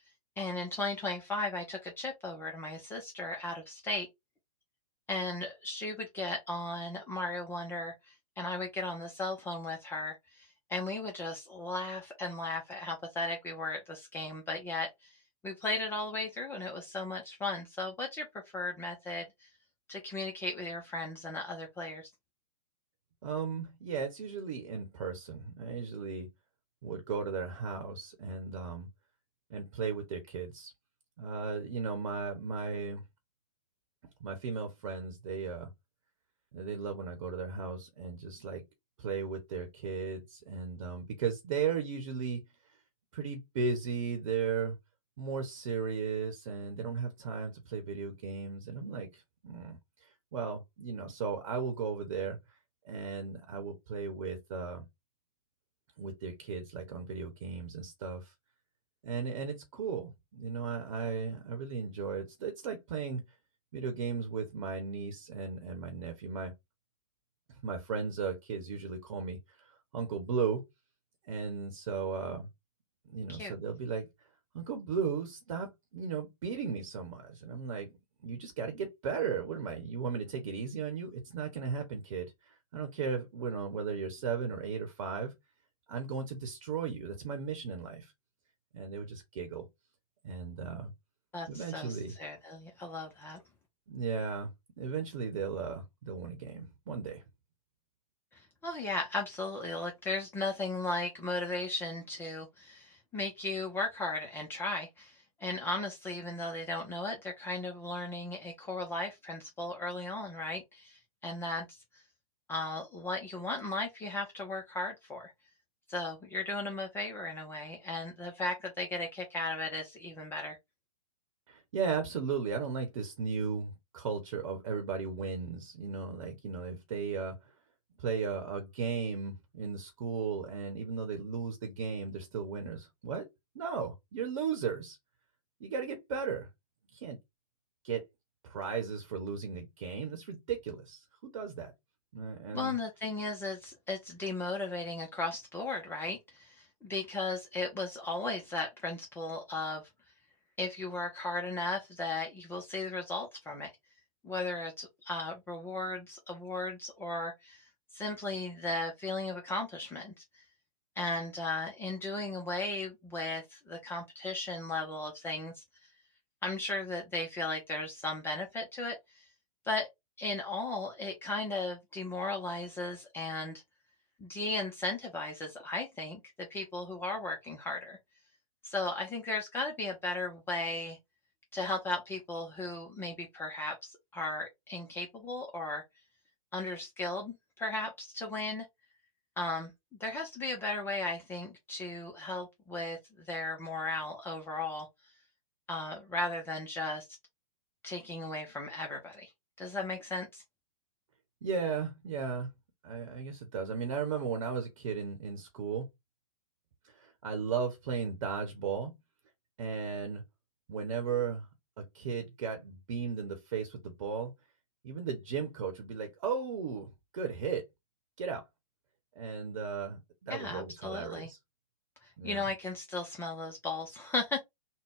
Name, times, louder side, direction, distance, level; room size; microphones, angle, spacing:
voice 1, 0.4-4.1 5.1-15.2 15.4-19.5 19.9-22.1 73.3-73.5 91.3-93.4 98.3-112.0 112.5-115.3 115.9-120.6 142.5-149.8 150.6-153.7 154.2-157.7 157.9-160.1 161.0-165.6 166.4-169.2 169.6-169.9 170.2-173.6 174.2-178.0 178.6-181.0 181.5-185.8 186.5-188.7 189.4-189.7 190.0-194.9 195.7-197.1 197.8-199.3 199.6-200.4 220.3-221.3 222.0-224.4, left 2 dB, 10° left, 0.7 m, -36 dB
voice 2, 23.2-26.3 26.8-28.9 29.5-30.7 31.2-33.0 34.2-35.7 36.5-38.6 39.0-42.4 43.1-44.8 45.2-52.4 52.8-54.8 56.0-58.3 59.0-63.2 63.7-66.5 67.5-70.6 71.3-72.5 73.0-74.1 74.5-77.9 78.2-85.3 85.9-88.1 88.7-89.7 90.2-90.9 91.5-92.2 93.9-94.5 94.8-97.2 121.5-127.4 128.0-133.2 133.5-135.0 135.6-136.5 136.9-137.2 137.8-138.1 138.4-141.7 142.1-142.7 201.4-202.5 202.8-205.9 206.8-209.0 209.6-210.2 210.7-211.5 211.8-214.3 214.8-217.7 218.2-218.4 219.1-221.4 222.2-222.5, right 5 dB, 55° right, 1.0 m, -36 dB
3.7 x 2.2 x 3.5 m
figure-of-eight pair, 110°, 19 cm